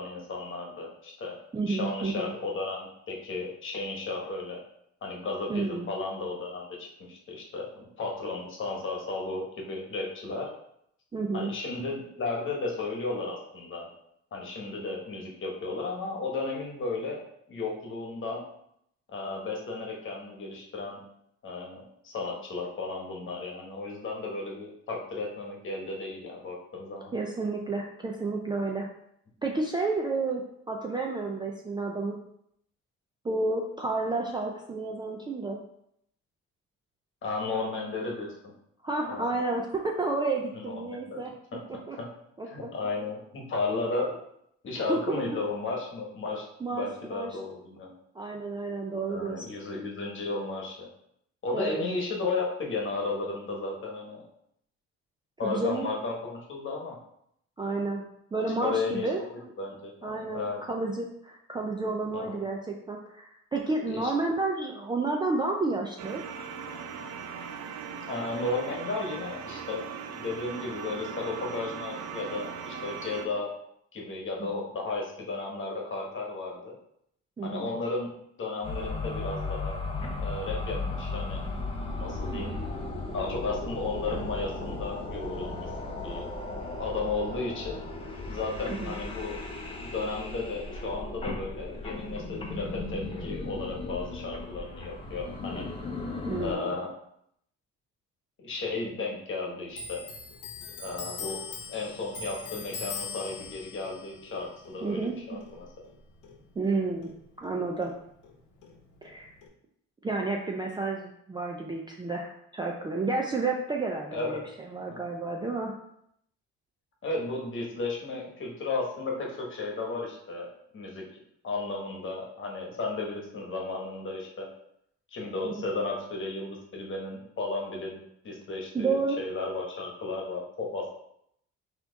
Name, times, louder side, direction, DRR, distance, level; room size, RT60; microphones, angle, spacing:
voice 1, 0.0-1.4 1.7-4.6 5.0-6.8 7.1-10.5 11.3-13.9 14.3-17.2 17.5-18.4 19.1-21.0 21.4-27.1 37.2-38.5 39.1-39.3 40.5-41.2 41.5-42.1 42.5-44.2 44.6-47.9 49.1-50.9 51.4-54.2 55.4-57.0 58.6-60.6 62.1-62.4 63.8-64.1 68.1-69.9 70.2-73.5 73.9-76.7 77.4-79.8 80.2-81.4 82.0-82.5 83.1-85.7 86.0-86.3 86.8-87.8 88.3-89.4 89.8-95.6 96.4-96.9 98.4-100.0 100.8-101.4 101.7-105.7 114.1-114.4 114.9-115.0 117.0-120.5 120.7-121.1 121.4-124.5 125.1-130.9, left 3 dB, 40° left, -1 dB, 1.2 m, -34 dB
voice 2, 1.5-2.3 5.5-5.9 11.1-11.5 27.1-28.8 29.4-32.2 33.2-35.6 38.8-41.3 41.9-42.0 42.4-42.7 44.9-45.2 46.6-47.4 48.2-49.4 51.5-51.8 55.4-55.9 57.6-58.0 58.3-59.2 60.0-66.2 74.4-74.6 77.4-77.7 82.3-82.6 88.8-88.9 96.3-96.7 104.8-105.2 106.6-107.1 107.4-107.9 109.0-109.3 110.0-115.7 125.4-125.7 128.7-129.2, right 3 dB, 15° right, 0 dB, 0.3 m, -31 dB
sound 1, 66.0-73.3, right 6 dB, 70° right, 0.6 m, -39 dB
sound 2, 78.6-96.5, left 2 dB, 20° left, 0.7 m, -36 dB
Clock, 99.7-106.7 107.0-108.3 108.6-109.5, left 4 dB, 85° left, 1.0 m, -41 dB
4.2 x 2.9 x 3.8 m, 0.73 s
cardioid pair, 140°, 29 cm